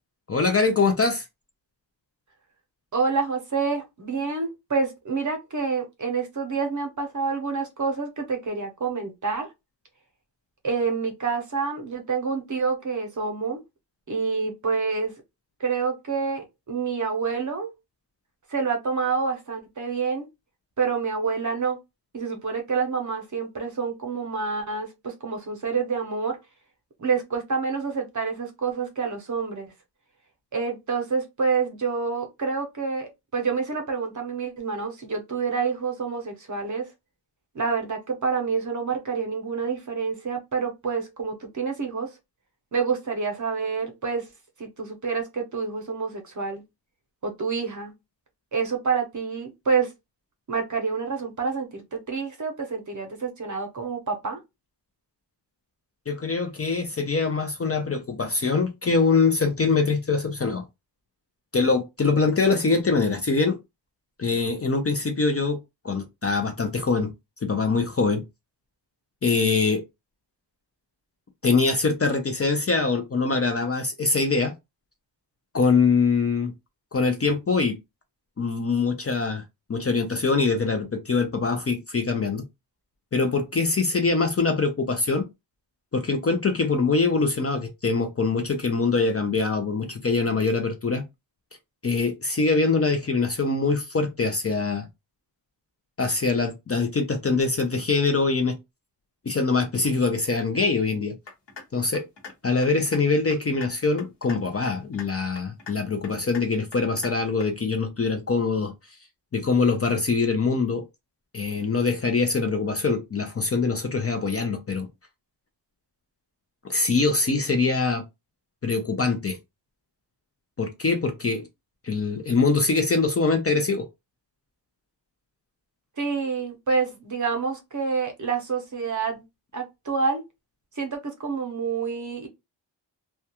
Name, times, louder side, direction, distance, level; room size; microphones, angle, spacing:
voice 1, 0.3-1.2 56.1-60.6 61.5-63.6 64.2-65.6 65.8-67.1 67.4-68.2 69.2-69.8 71.4-74.5 75.5-76.5 76.9-77.8 78.4-79.4 79.7-82.4 83.1-85.3 85.9-91.0 91.8-94.9 96.0-98.6 99.3-101.1 101.7-102.0 102.4-108.7 109.3-110.8 111.3-114.9 116.6-118.0 118.6-119.4 120.6-121.5 121.8-123.9, left 4 dB, 35° left, 0.4 m, -23 dB
voice 2, 2.9-9.5 10.6-13.6 14.1-15.1 15.6-17.7 18.5-20.3 20.8-21.8 22.1-26.4 27.0-29.7 30.5-36.9 37.5-42.1 42.7-44.3 44.6-46.6 47.2-47.9 48.5-49.9 50.5-54.4 126.0-129.2 129.5-130.2 130.8-132.3, right 5 dB, 45° right, 0.7 m, -27 dB
sound 1, 101.3-101.7 101.9-102.3 102.6-103.0 103.3-103.7 104.0-104.4 104.7-105.1 105.4-105.7 106.0-106.4 106.7-107.1 107.4-107.5, left 5 dB, 70° left, 0.9 m, -40 dB
2.3 x 2.2 x 2.7 m
wide cardioid pair, 110°, 44 cm